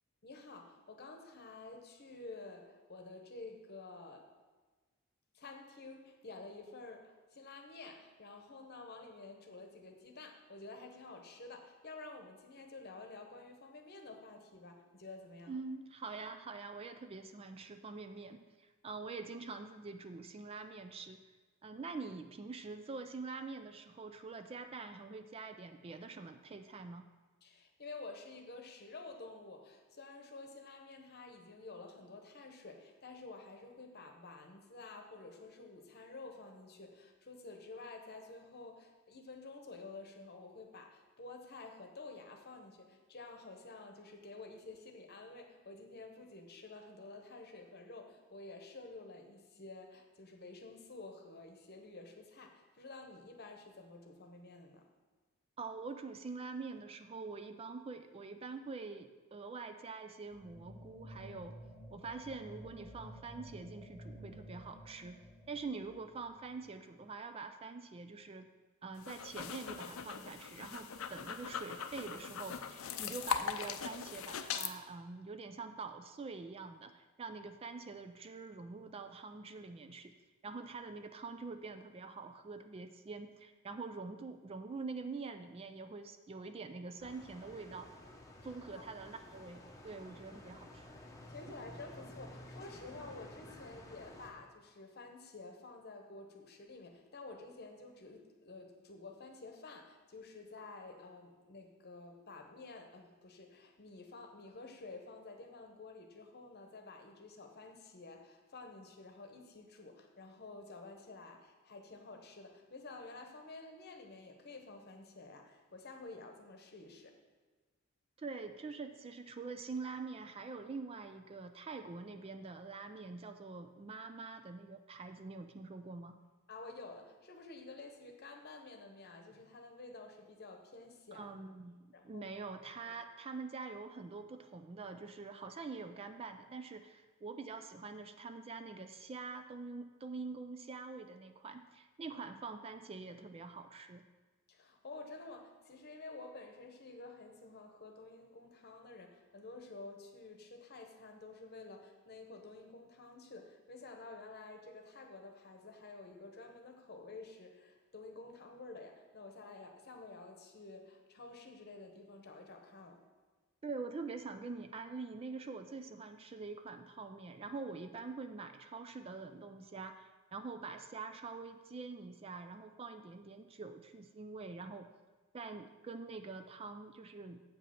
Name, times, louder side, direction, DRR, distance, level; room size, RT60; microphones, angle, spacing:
voice 1, 0.2-4.3 5.3-15.5 27.4-54.9 88.7-88.9 91.3-117.2 126.5-131.4 131.9-132.3 132.8-132.9 144.5-163.0, left 3 dB, 50° left, 5 dB, 0.9 m, -51 dB
voice 2, 15.5-21.2 21.6-27.1 55.6-61.6 61.9-65.2 65.5-68.5 68.8-80.1 80.4-87.9 88.4-90.9 118.2-126.2 131.1-144.0 163.6-174.9 175.3-177.4, right 4 dB, 25° right, 8 dB, 0.3 m, -45 dB
sound 1, 60.3-67.0, equal, 10° right, 2.1 m, -53 dB
sound 2, 68.9-74.7, left 7 dB, 70° left, 0.5 m, -40 dB
sound 3, 87.0-94.3, left 1 dB, 15° left, 0.8 m, -53 dB
7.8 x 5.3 x 5.7 m, 1.3 s
head